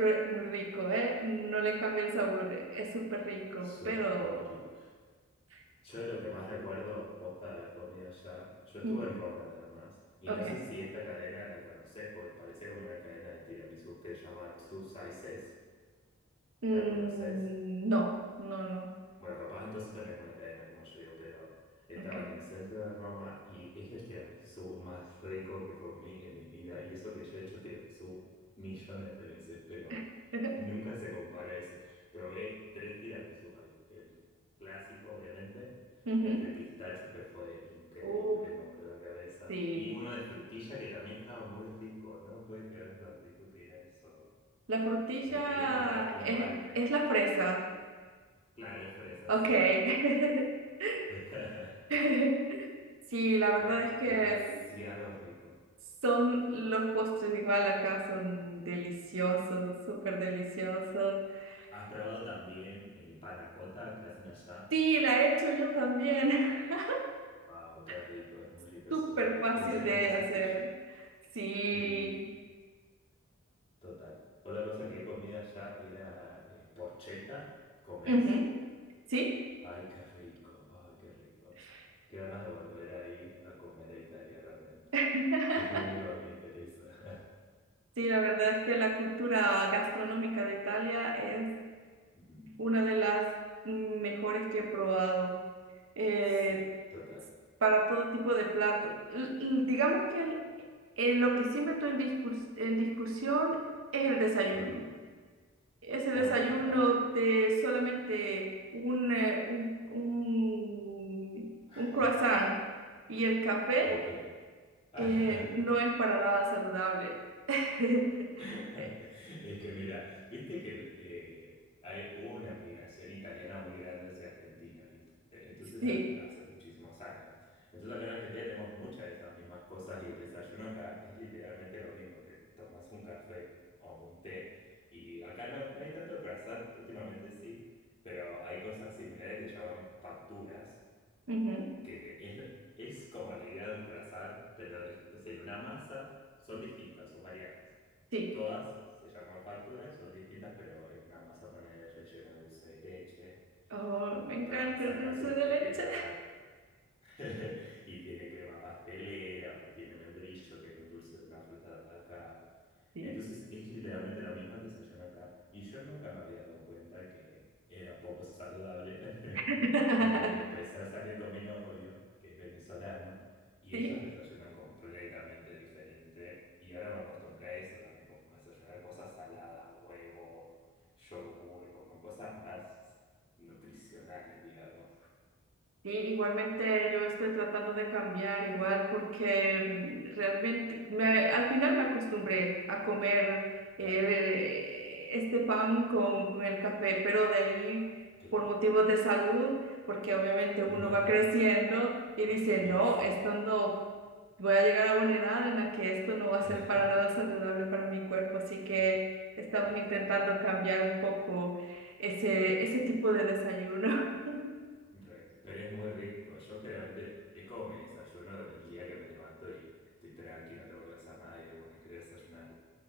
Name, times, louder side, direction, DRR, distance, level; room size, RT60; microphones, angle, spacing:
voice 1, 0.0-4.6 5.5-5.6 8.8-9.1 10.3-10.5 16.6-18.9 22.0-22.1 29.9-30.0 30.3-30.6 36.1-36.5 38.0-38.4 39.5-39.9 44.7-47.7 49.3-50.5 50.8-51.1 51.9-52.7 53.1-54.5 56.0-61.7 64.7-67.1 68.9-71.0 71.3-72.2 78.1-78.5 79.1-79.4 81.6-81.8 84.9-85.8 88.0-91.6 92.6-93.3 93.6-95.4 96.0-96.7 97.6-100.4 101.0-103.6 103.9-104.8 105.8-112.7 113.1-114.0 115.0-117.2 117.5-118.3 125.8-126.1 141.3-141.7 148.1-148.3 153.7-156.1 162.9-163.1 169.5-170.4 173.7-174.0 185.8-193.5 193.8-198.0 198.3-203.8 204.4-209.1 209.4-214.5, right 2 dB, 70° right, 2 dB, 0.9 m, -31 dB
voice 2, 3.6-4.9 5.8-15.5 16.7-17.5 19.2-21.5 21.9-28.2 28.6-30.0 30.6-34.2 34.6-35.7 36.2-44.3 45.3-46.8 48.6-49.6 51.1-51.8 53.6-54.4 54.7-55.6 61.7-64.7 67.4-70.5 71.7-72.2 73.8-77.5 77.8-78.2 79.6-81.6 82.1-84.9 85.6-87.3 92.1-92.6 96.3-97.3 104.5-104.8 106.1-106.8 111.7-112.1 113.8-114.2 114.9-115.5 118.4-121.6 121.8-125.0 125.3-133.5 133.8-137.7 138.0-140.7 141.8-146.1 146.4-147.6 148.3-148.7 149.0-153.4 153.8-156.2 157.0-162.4 163.0-167.4 167.7-169.4 170.0-173.2 173.6-180.5 181.0-182.7 183.4-185.1 193.8-194.1 198.2-198.6 200.7-201.2 202.2-203.2 206.4-206.9 208.8-208.9 209.6-210.1 214.9-219.7 220.0-222.5, left 2 dB, 25° left, -7 dB, 2.1 m, -46 dB
9.7 x 4.0 x 4.5 m, 1.5 s
head